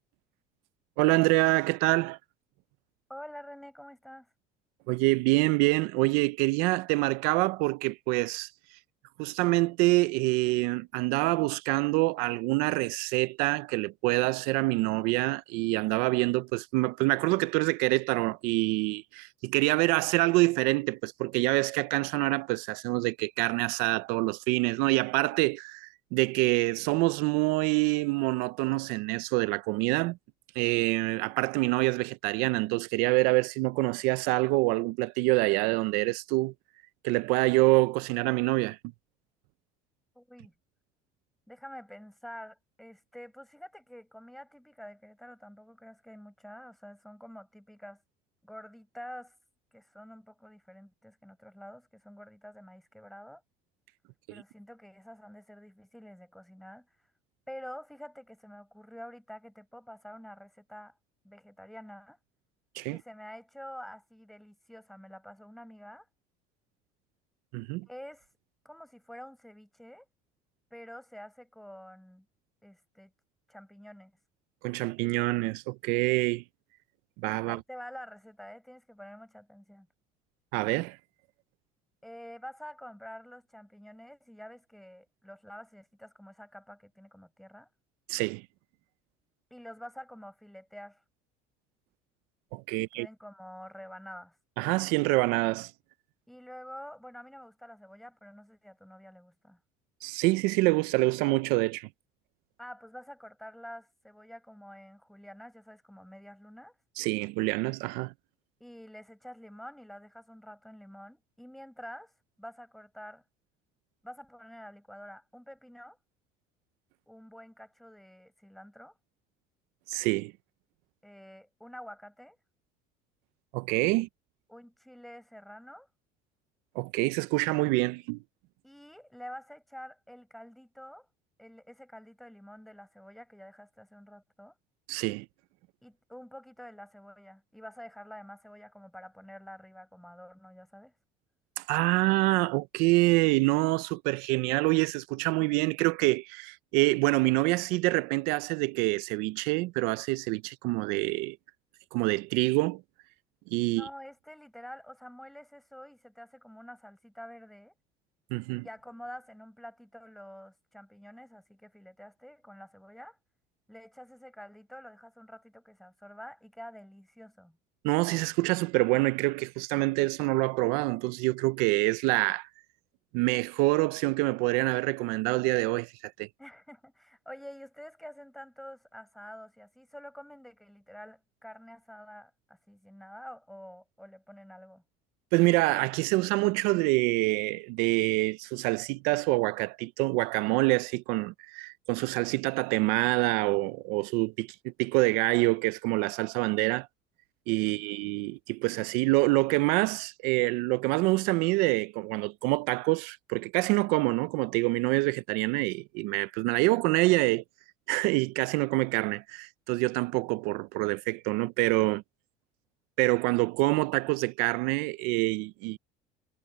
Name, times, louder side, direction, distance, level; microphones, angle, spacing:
voice 1, 1.0-2.2 4.9-8.5 9.2-30.2 30.6-36.5 37.0-38.8 54.3-54.4 62.8-63.0 67.5-67.9 74.6-76.4 77.2-77.6 80.5-81.0 88.1-88.4 92.5-93.1 94.6-95.7 100.0-101.9 107.0-108.1 119.9-120.3 123.5-124.1 126.8-128.2 134.9-135.3 141.6-151.4 151.9-152.8 153.5-153.9 158.3-158.6 167.8-172.5 173.1-176.3 185.3-196.9 197.5-207.4 207.9-212.0 213.0-215.8, right 23 dB, 75° right, 0.5 m, -26 dB
voice 2, 3.1-4.3 40.1-40.5 41.5-48.0 48.4-49.4 49.7-53.4 54.3-57.1 57.5-61.0 61.2-62.2 62.9-66.1 67.9-68.3 68.6-70.1 70.7-72.3 72.6-73.1 73.5-74.2 77.4-79.9 82.0-87.7 89.5-91.0 92.7-94.4 96.3-99.6 102.6-106.8 108.6-112.1 112.4-113.2 114.0-116.0 117.1-119.0 121.0-122.4 124.5-125.9 128.6-131.1 131.4-134.5 135.8-140.9 153.7-157.7 158.6-163.2 163.7-167.6 176.4-184.8 197.6-198.0, equal, ahead, 7.5 m, -48 dB
cardioid pair, 160°, 16 cm